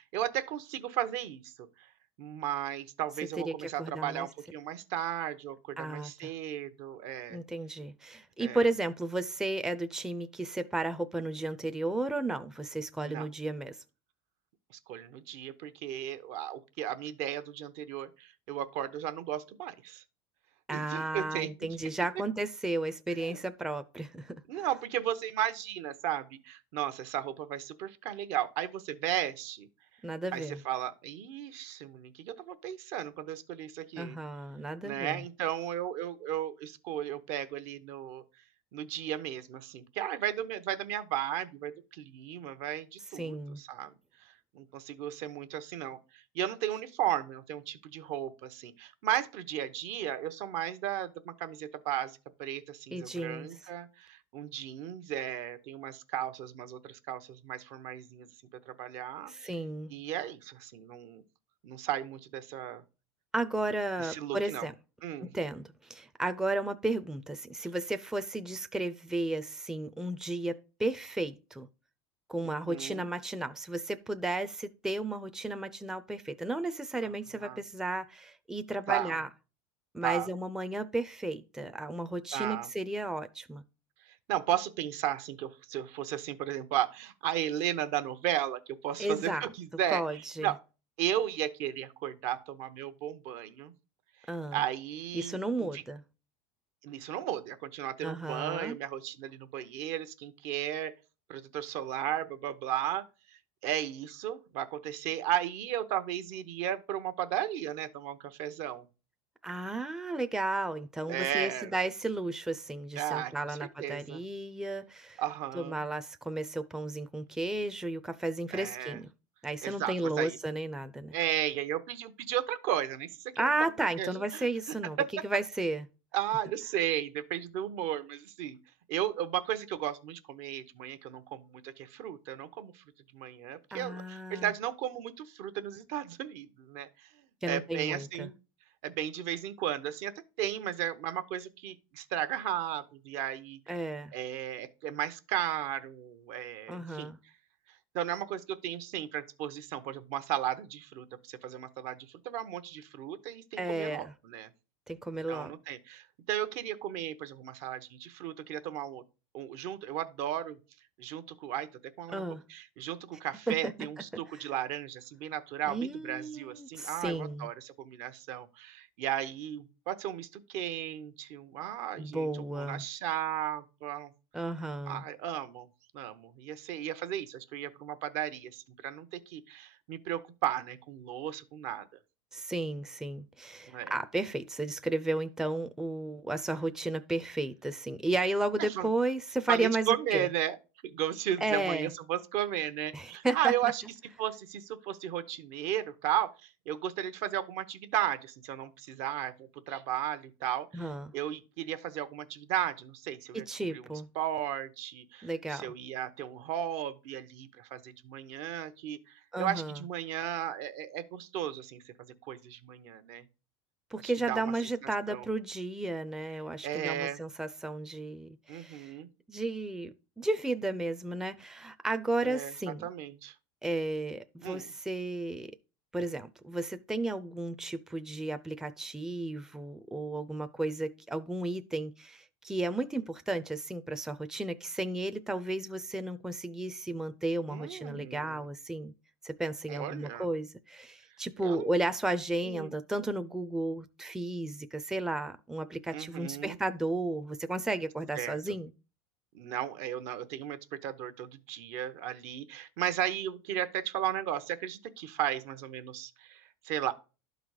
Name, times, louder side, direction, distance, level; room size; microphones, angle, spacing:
voice 1, 0.0-1.9 2.2-7.4 8.4-8.7 13.0-13.3 14.9-20.0 20.7-21.5 23.2-23.4 24.5-29.7 30.3-34.2 34.8-38.2 38.7-43.9 44.2-58.3 58.7-59.5 59.9-61.2 61.6-62.8 64.0-64.7 65.0-65.3 72.4-73.1 77.4-77.6 78.9-79.2 80.0-80.3 82.3-82.7 84.1-90.0 90.4-90.6 91.0-93.7 94.5-95.4 95.7-95.8 96.8-100.9 101.3-108.8 111.1-111.7 112.9-114.2 115.2-115.8 118.5-119.0 119.6-120.4 121.1-123.1 123.3-124.5 125.0-125.1 126.1-128.6 128.9-132.8 133.1-137.1 137.5-138.3 138.8-140.1 140.4-143.8 144.1-147.1 147.9-154.5 155.3-159.0 159.3-160.6 161.0-161.7 162.0-162.2 162.5-172.3 172.5-174.1 174.9-175.7 175.9-181.9 183.7-184.0 188.7-188.9 189.5-190.6 190.8-193.8 194.2-203.4 203.7-211.9 212.2-213.2 214.0-214.5 215.1-215.3 216.6-217.2 218.5-219.1 222.2-222.5 222.8-223.3 224.4-224.7 237.5-238.4 239.7-240.3 241.4-241.7 242.4-242.7 245.9-246.6 248.1-248.4 249.3-256.9, right 11 dB, 65° right, 0.9 m, -35 dB
voice 2, 3.4-4.3 5.8-6.3 7.3-13.8 20.7-24.7 30.0-30.6 34.0-35.2 43.2-43.6 52.9-53.5 59.3-59.9 63.3-64.7 65.2-65.6 65.9-71.7 72.3-79.3 79.9-83.6 89.0-89.5 89.9-90.5 94.3-94.6 95.1-96.0 98.0-98.8 109.4-115.2 115.5-119.1 119.4-121.1 123.4-125.9 133.7-134.5 137.4-138.3 143.7-144.1 146.7-147.2 153.6-154.1 154.9-155.5 162.1-162.4 163.5-163.7 164.3-164.4 165.7-167.5 172.0-172.8 174.3-175.0 182.3-190.3 191.4-191.9 192.9-193.7 200.7-201.1 203.5-204.1 205.2-205.7 209.3-209.8 213.9-218.9 219.3-222.8 223.6-225.5 225.9-238.9 239.2-248.7, right 2 dB, 5° right, 0.5 m, -34 dB
11.5 x 4.0 x 4.8 m
supercardioid pair, 115°, 13 cm